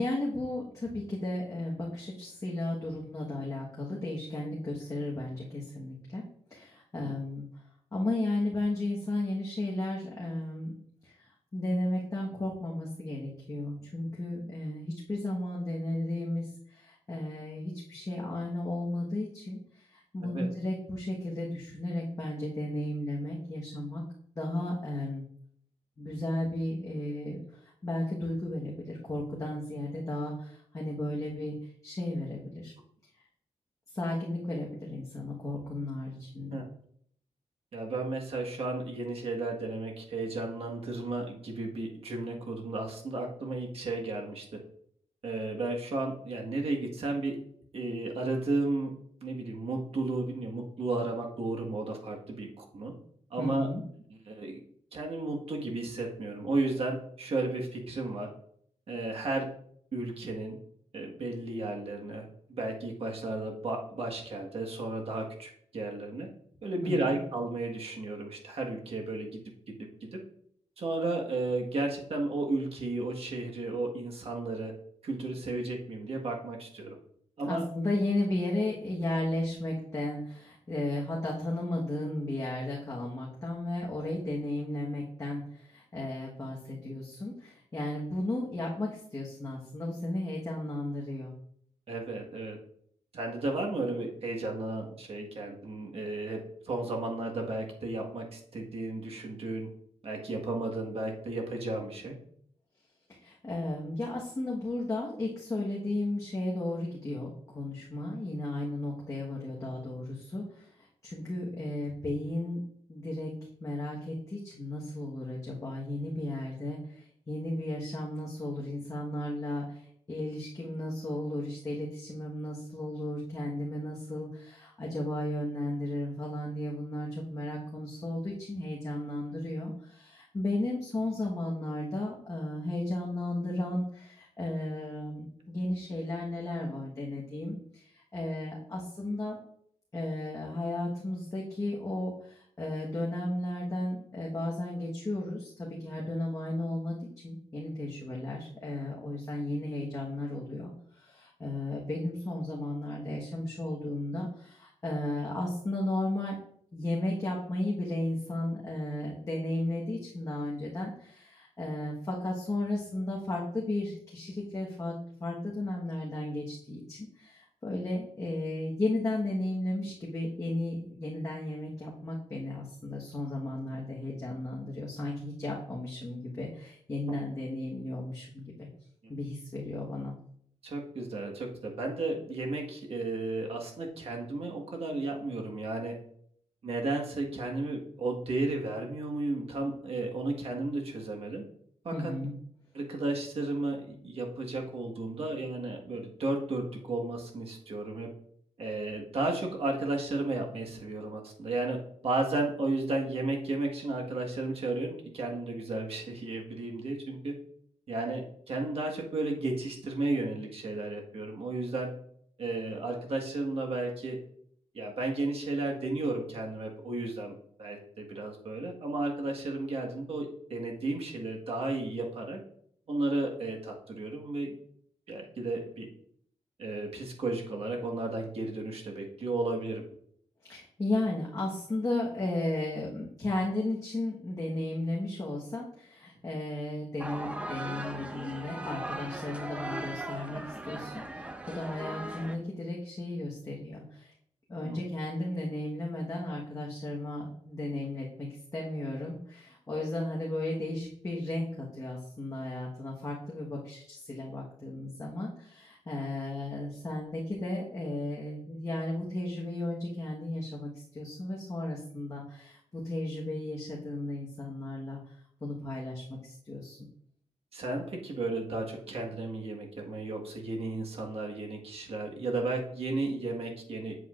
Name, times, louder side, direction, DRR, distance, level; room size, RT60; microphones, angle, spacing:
voice 1, 0.0-6.2 6.5-7.4 7.9-10.8 11.0-24.0 24.3-25.2 26.0-32.7 33.9-36.6 53.4-53.8 66.8-67.2 77.4-91.3 103.1-112.6 112.9-113.3 113.6-139.4 139.9-146.9 147.2-156.4 156.7-164.9 165.2-178.7 179.1-180.1 191.9-192.3 230.4-244.1 244.5-265.1 265.4-266.8, left 1 dB, 25° left, -4 dB, 1.4 m, -34 dB
voice 2, 37.7-44.4 45.2-47.3 47.7-48.9 49.2-52.9 53.3-53.7 54.3-54.6 54.9-58.3 58.9-59.5 59.9-60.6 60.9-66.3 66.6-69.4 70.1-70.2 70.8-74.7 75.0-77.0 77.4-77.6 91.9-92.6 93.1-96.4 96.6-99.7 100.0-102.1 179.0-179.1 180.6-185.9 186.6-191.4 191.8-192.1 192.7-198.1 198.6-201.8 202.0-207.3 207.9-211.9 212.4-214.2 214.7-220.2 220.5-222.4 222.9-224.5 225.1-225.9 226.6-229.8 244.6-244.8 267.5-274.0, right 2 dB, 55° right, 0 dB, 1.6 m, -33 dB
sound 1, 237.0-242.4, right 1 dB, 10° right, 0.7 m, -38 dB
8.1 x 7.8 x 2.5 m, 0.65 s
wide cardioid pair, 120°, 12 cm